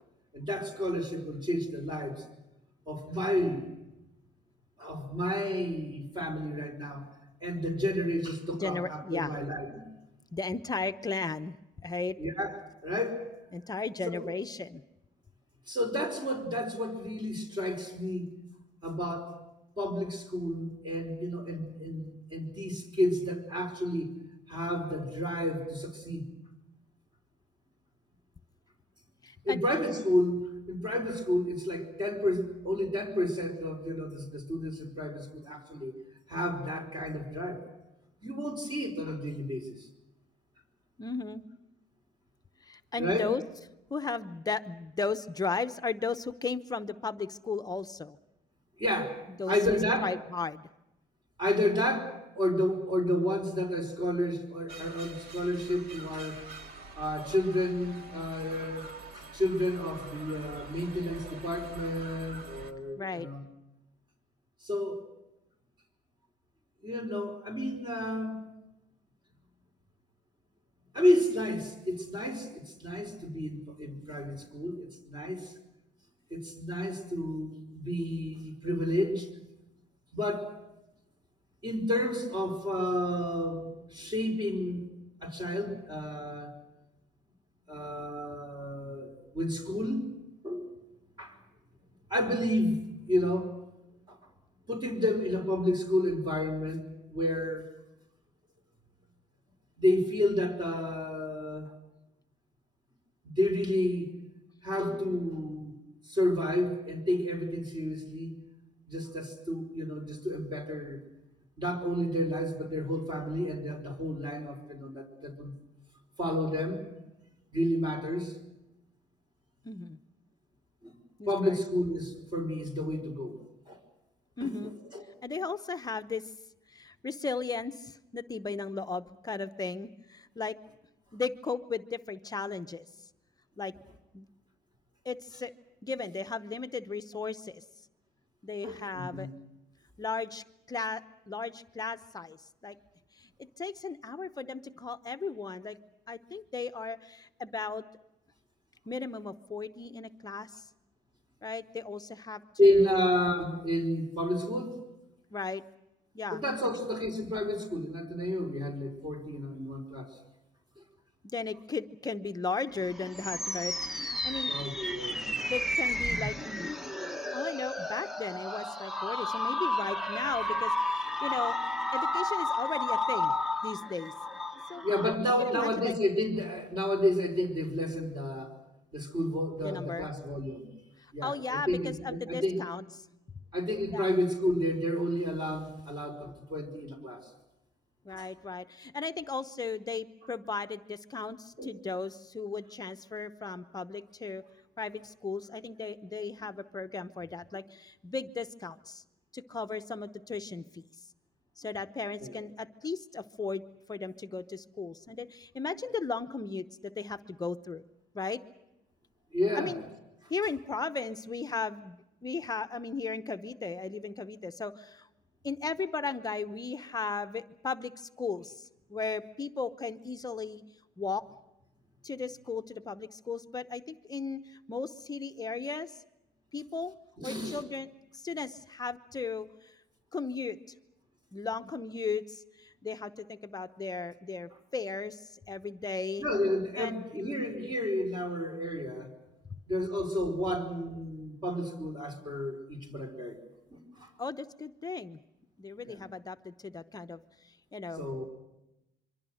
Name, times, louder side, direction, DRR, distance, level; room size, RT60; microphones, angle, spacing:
voice 1, 0.3-2.2 2.9-3.7 4.8-7.1 7.4-9.9 12.2-13.2 14.1-14.3 15.7-18.3 18.8-19.3 19.8-24.1 24.5-26.3 29.4-35.9 36.3-37.6 38.2-39.9 43.0-43.3 48.8-50.1 51.4-56.5 56.9-63.4 64.6-65.0 66.8-68.4 70.9-75.5 76.3-79.3 80.1-80.5 81.6-84.8 85.2-86.6 87.7-90.0 90.4-90.7 91.2-91.4 92.1-92.8 93.1-93.5 94.1-94.2 94.7-97.6 99.8-101.7 103.2-104.1 104.6-105.8 106.1-108.3 108.9-111.0 111.6-115.6 116.2-116.8 117.5-118.3 120.8-123.4 123.7-123.8 124.4-125.1 138.6-139.3 152.6-154.8 156.3-160.1 160.8-160.9 164.5-165.5 174.8-178.5 178.9-180.7 181.1-182.6 183.5-187.3 188.1-188.3 191.6-191.8 202.2-202.4 209.3-209.8 227.2-227.6 236.2-239.1 239.7-243.4 243.7-244.1 245.8-246.0 248.0-248.2, left 1 dB, 25° right, 5 dB, 4.9 m, -31 dB
voice 2, 8.6-9.4 10.3-11.6 11.8-12.2 13.5-14.8 29.2-29.6 41.0-41.5 42.6-43.4 43.9-48.2 49.4-50.7 62.9-63.3 119.6-120.0 121.2-121.6 124.4-124.7 125.2-126.2 126.7-130.6 131.1-132.8 133.6-133.7 134.1-134.3 135.0-135.5 135.8-137.6 138.4-139.3 140.0-141.0 141.3-142.8 143.2-143.3 143.6-145.8 146.1-147.8 148.9-150.6 151.4-153.0 155.3-155.6 156.1-156.4 156.7-156.8 161.3-164.5 165.5-166.4 167.3-171.6 171.9-173.3 173.6-174.1 174.7-174.9 175.4-175.9 179.6-180.1 181.0-182.8 183.9-184.1 188.0-194.4 194.8-199.0 199.3-200.8 201.6-203.6 203.9-207.8 208.1-208.4 209.5-209.8 210.3-212.0 212.2-215.1 215.4-218.6 218.9-220.6 221.0-221.2 222.0-225.9 226.5-226.9 227.2-227.9 228.2-229.7 230.1-230.6 231.3-235.2 235.5-236.3 236.8-237.3 239.5-239.6 244.2-245.2 245.6-248.2, left 4 dB, 20° left, 9 dB, 0.8 m, -36 dB
sound 1, 54.7-62.7, right 3 dB, 60° right, 2.5 m, -46 dB
sound 2, 162.8-175.1, left 2 dB, ahead, 1.0 m, -32 dB
26.5 x 24.5 x 6.4 m, 0.93 s
cardioid pair, 110°, 17 cm